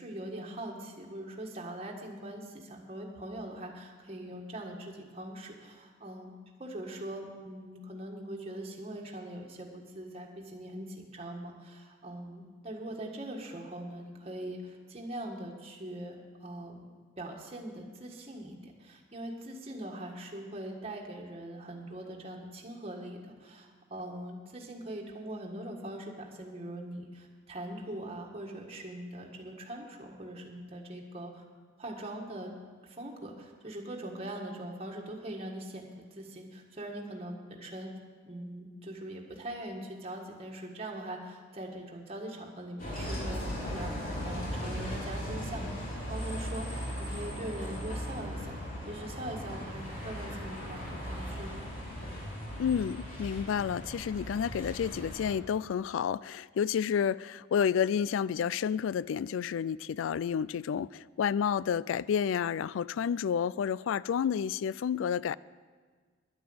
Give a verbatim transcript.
是有点好奇，或者说想要拉近关系，想成为朋友的话，可以用这样的肢体方式。嗯，或者说，嗯，可能你会觉得行为上的有一些不自在，毕竟你很紧张嘛。嗯，那如果在这个时候呢，你可以尽量的去呃表现的自信一点，因为自信的话是会带给人很多的这样的亲和力的。嗯，自信可以通过很多种方式表现，比如你谈吐啊，或者是你的这个穿着，或者是你的这个化妆的风格，就是各种各样的这种方式都可以让你显得自信。虽然你可能本身嗯就是也不太愿意去交际，但是这样的话，在这种交际场合里面是会让让成为人家真相的。包括说你可以对人多笑一笑，也许笑一笑，会让自己感觉更舒服。嗯，明白了。其实你刚才给的这几个建议都很好，尤其是我有一个印象比较深刻的点，就是你提到利用这种外貌的改变呀，然后穿着或者化妆的一些风格的改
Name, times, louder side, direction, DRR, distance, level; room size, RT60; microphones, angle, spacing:
voice 1, 0.0-6.3 6.6-16.9 17.2-31.4 31.8-32.5 32.8-37.9 38.2-43.4 43.7-45.7 46.1-51.7, right 1 dB, 30° right, -1 dB, 1.6 m, -42 dB
Bus, 42.8-55.3, equal, 45° left, 3.3 m, -38 dB
voice 2, 52.6-65.3, left 7 dB, 90° left, 21 dB, 0.3 m, -30 dB
11.0 x 9.3 x 7.8 m, 1.5 s
head